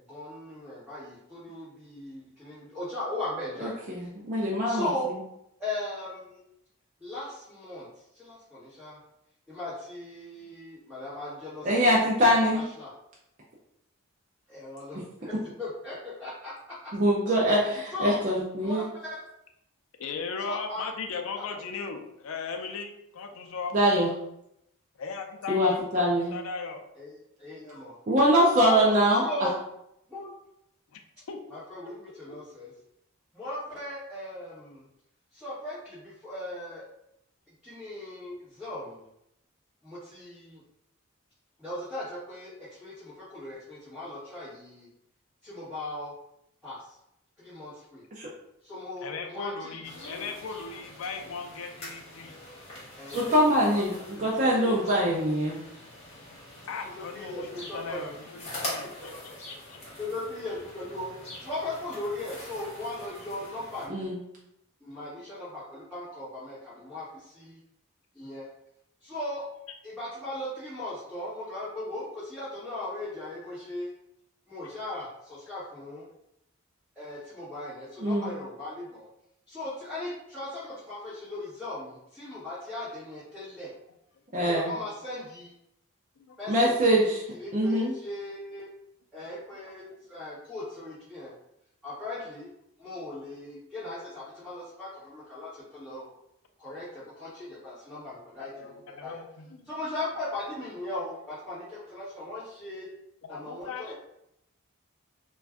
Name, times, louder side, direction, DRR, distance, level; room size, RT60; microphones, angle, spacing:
voice 1, 0.1-4.1 4.6-5.1 5.6-6.4 7.0-9.0 9.5-12.9 14.5-16.9 17.9-18.2 18.6-18.9 20.4-20.8 21.3-21.4 26.9-27.9 28.6-29.6 30.1-30.3 31.5-32.7 33.3-34.9 35.3-36.8 37.6-39.0 39.8-40.6 41.6-44.9 45.4-46.1 46.6-46.9 47.4-48.0 48.6-50.2 53.0-53.8 54.1-54.9 56.9-58.1 59.0-59.1 60.0-61.1 61.4-64.1 64.8-67.6 68.1-68.5 69.0-69.4 69.8-73.9 74.5-76.0 76.9-79.1 79.5-83.7 84.4-85.5 86.4-86.7 87.4-88.7 89.1-91.3 91.8-92.5 92.8-96.1 96.6-99.2 99.6-102.9 103.3-103.9, left 1 dB, 5° right, -15 dB, 1.1 m, -38 dB
voice 2, 3.9-4.9 11.6-12.6 16.9-18.9 23.7-24.1 25.5-26.4 28.1-29.5 48.2-48.3 53.1-55.6 63.9-64.2 78.0-78.3 84.3-84.7 86.5-87.2 87.5-87.9, equal, 35° right, -4 dB, 0.4 m, -23 dB
voice 3, 20.0-23.8 25.0-25.8 26.3-26.8 30.9-31.0 31.3-31.4 32.3-32.4 49.0-52.4 56.7-59.8 74.6-74.7 86.2-86.4 89.7-89.8 98.4-99.7 103.2-103.9, left 5 dB, 75° left, 4 dB, 0.4 m, -38 dB
sound 1, 49.8-63.9, left 1 dB, 30° left, 0.9 m, -43 dB
2.5 x 2.3 x 3.4 m, 0.81 s
head